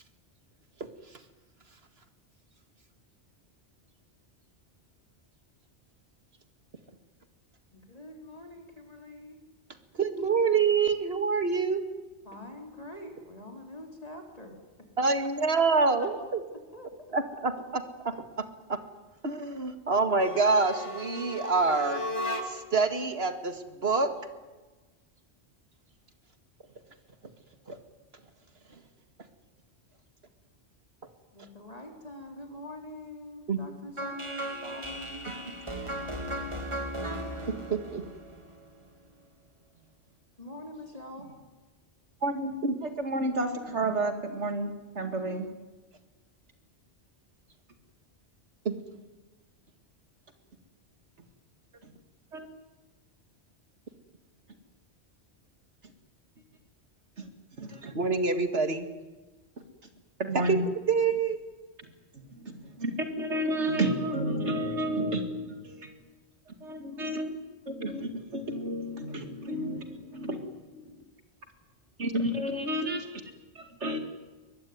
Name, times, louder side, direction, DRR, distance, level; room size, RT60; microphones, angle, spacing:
voice 1, 7.7-9.4 12.2-14.5 16.0-16.3 16.7-16.9 18.1-18.2 31.3-35.3 40.4-41.3, left 1 dB, 35° left, 3 dB, 3.9 m, -44 dB
voice 2, 9.9-11.8 15.0-16.4 17.1-18.4 18.7-18.8 19.2-22.0 22.4-24.1 27.7-27.8 33.5-33.6 37.7-38.0 42.6-42.7 48.7-48.8 57.9-58.9 60.5-60.6 60.9-61.4, right 4 dB, 65° right, 9 dB, 2.3 m, -26 dB
sound 1, 20.1-22.8, left 1 dB, 90° left, 2.7 m, -36 dB
sound 2, 34.0-39.0, right 1 dB, 25° right, 3.1 m, -37 dB
voice 3, 42.2-45.5 57.2-57.3 57.6-57.9 60.2-60.7 62.4-65.9 66.6-67.4 67.7-70.8 72.0-73.2 73.6-74.0, right 1 dB, 85° right, 7 dB, 2.5 m, -31 dB
23.5 x 21.0 x 9.5 m, 1.2 s
omnidirectional pair, 1.1 m